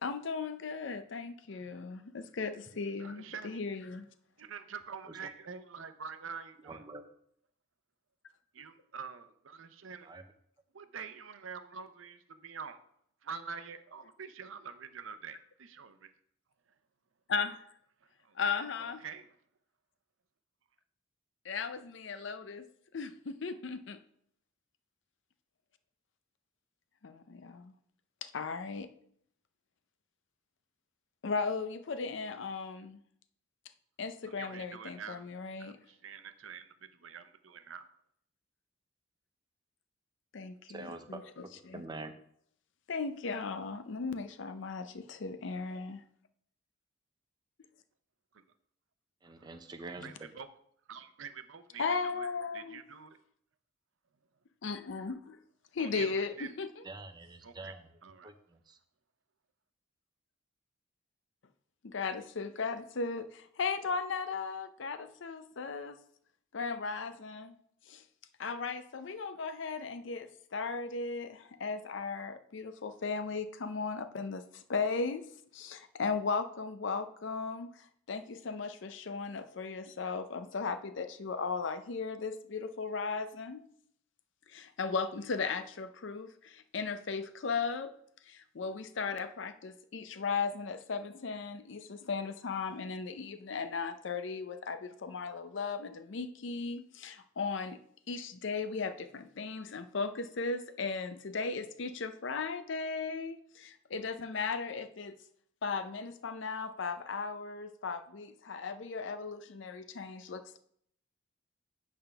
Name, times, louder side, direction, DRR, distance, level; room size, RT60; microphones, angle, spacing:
voice 1, 0.0-4.1 17.3-17.6 18.4-19.0 21.4-22.7 22.9-24.0 27.0-27.7 28.2-28.9 31.2-33.0 34.0-35.8 40.3-41.8 42.9-46.0 50.0-50.1 51.8-52.8 54.6-55.4 55.7-56.8 61.8-66.0 66.5-67.5 67.9-68.0 68.4-75.3 75.5-83.6 84.5-87.9 88.3-97.8 98.1-105.2 105.6-110.6, left 4 dB, 65° left, 11 dB, 0.5 m, -36 dB
voice 2, 3.0-3.6 4.4-6.8 8.5-10.1 10.7-12.8 13.2-16.1 18.0-18.4 18.8-19.3 34.2-35.2 35.6-37.8 48.3-48.4 49.2-50.5 50.9-52.3 52.5-53.2 55.8-56.5 57.4-57.7 58.0-58.3, right 6 dB, 80° right, 10 dB, 0.6 m, -46 dB
voice 3, 6.7-7.0 10.0-10.2 40.7-42.1 49.2-50.1 56.8-57.9 58.2-58.8, right 2 dB, 20° right, 8 dB, 0.6 m, -46 dB
8.8 x 3.6 x 5.7 m, 0.68 s
head